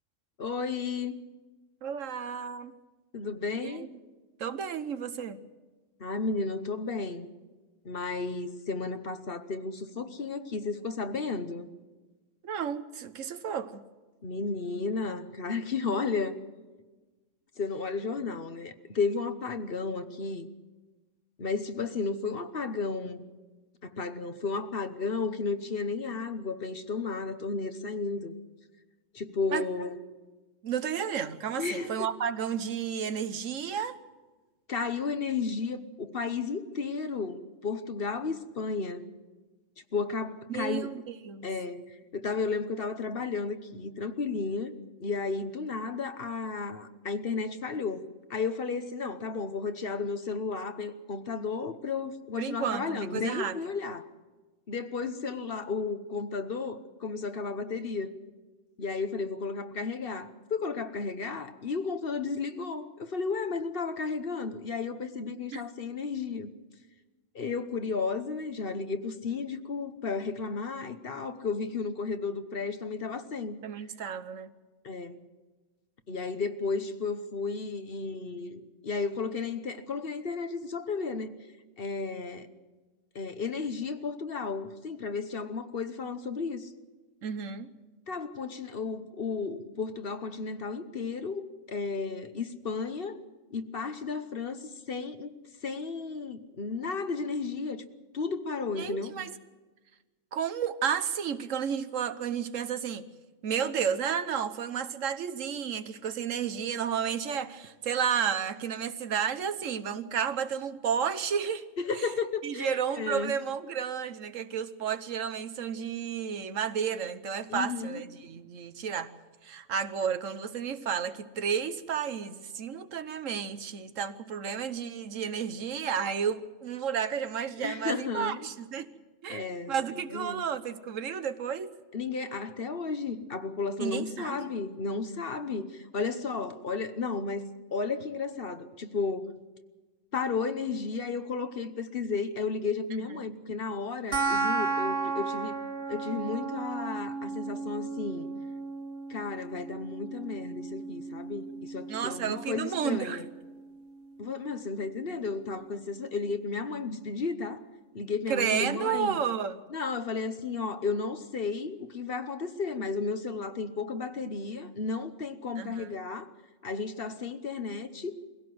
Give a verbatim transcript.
Oi, Olá, tudo e bem? aí? Tô bem, e você? Ai, menina, eu tô bem. Mas semana passada teve um sufoquinho aqui. Você ficou sabendo? Não, su- que sufoco. Menina, cara, que olha, você não olha jornal, né? Teve um apagão aqui, mas tipo assim, não foi um apagão, apagão, foi um apagão que não tinha nem água pra gente tomar da torneira saindo. Mas Tipo, não tô entendendo, calma assim. Foi um apagão de energia? caiu energia o país inteiro, Portugal e Espanha. Tipo, aca- caiu. Meu Deus. É, eu tava, eu lembro que eu tava trabalhando aqui, tranquilinha, e aí do nada a, a internet falhou. Aí eu falei assim, não, tá bom, vou rotear do meu celular para o computador para eu Por continuar enquanto, que é trabalhando. coisa Nem fui rápida. olhar. Depois o celular, o computador começou a acabar a bateria. E aí eu falei, vou colocar para carregar. Fui colocar para carregar e o computador desligou. Eu falei, ué, mas não tava carregando? E aí eu percebi que a gente tava sem energia. Eu, curiosa, né, já liguei pro síndico para reclamar e tal, porque eu vi que no corredor do prédio também tava sem. Também estava, né? E aí depois, tipo, eu fui e, e aí eu coloquei na, inter... coloquei na internet assim, só pra ver, né? É, é, Energia Portugal, sim, pra ver se tinha alguma coisa falando sobre isso. Uhum. Tava o, continen- o, o Portugal continental inteiro, é, Espanha e parte da França sem, sem nada de energia, tipo, tudo parou, Gente, entendeu? mas como assim? Porque quando a gente, quando a gente pensa assim, meu Deus, ah, não, foi uma cidadezinha que ficou sem energia. Normalmente é, sei lá, aqui na minha cidade é assim, vai um carro bateu num poste. E gerou um É. problemão grande, né? Que aqui os potes geralmente são de madeira, então é fácil, né, Uhum. de, de tirar. Agora, quando você me fala que três países simultaneamente estavam com problema de, de energia, aí o- um buraco já é mais, já é mais embaixo, né? É, Mas o que que tipo rolou? isso. Você descobriu depois? Ninguém, até hoje, a população não Ninguém sabe. sabe, não sabe. Olha só, olha, não, mas olha que engraçado. Tipo, parou a energia, aí eu coloquei, pesquisei, aí eu liguei já pra minha mãe, Uhum. porque na hora, Ju, eu, eu tive, eu tive muito a, a sensação assim, cara, vai dar muita merda isso aqui, sabe? Isso aqui tem Nossa, é o alguma fim coisa do mundo. estranha. Vou- Meu, você não tá entendendo? Eu tava com essa sensação, eu liguei pra minha mãe, me despedi, tá? Liguei pra minha mãe e falei, mãe. Credo! Não, eu falei assim, ó, eu não sei o que vai acontecer, mas o meu celular tem pouca bateria, não tem como Aham. carregar, a gente tá sem internet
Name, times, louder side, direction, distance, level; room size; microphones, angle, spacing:
voice 1, 0.4-1.2 3.1-3.9 6.0-7.3 7.8-11.7 14.2-16.4 17.6-20.5 21.4-23.2 23.8-28.4 29.1-30.0 31.6-32.1 34.7-39.1 39.9-40.9 41.4-44.7 45.0-54.1 54.7-58.1 58.8-66.5 67.3-73.6 74.8-75.2 76.1-81.3 81.8-82.5 83.1-86.7 88.1-93.2 93.5-95.3 95.6-97.8 98.1-99.1 111.8-113.3 117.5-118.0 127.6-128.5 129.3-130.4 131.9-139.3 140.1-145.6 145.9-148.3 149.1-153.2 154.2-157.6 157.9-159.2 159.7-166.3 166.6-168.2, left 4 dB, 50° left, 1.2 m, -33 dB
voice 2, 1.8-2.7 3.6-3.9 4.4-5.4 12.4-13.8 29.5-29.6 30.6-34.0 40.5-41.5 52.4-53.6 65.5-65.6 73.6-74.5 87.2-87.7 98.8-99.3 100.3-103.1 103.4-111.6 112.0-112.1 112.4-119.1 119.4-128.9 129.2-131.7 133.8-134.5 143.2-143.3 151.9-153.2 158.3-159.6 165.6-165.9, right 7 dB, 90° right, 1.4 m, -32 dB
sound 1, 144.1-155.1, right 4 dB, 50° right, 1.5 m, -35 dB
22.5 x 16.5 x 7.8 m
omnidirectional pair, 1.3 m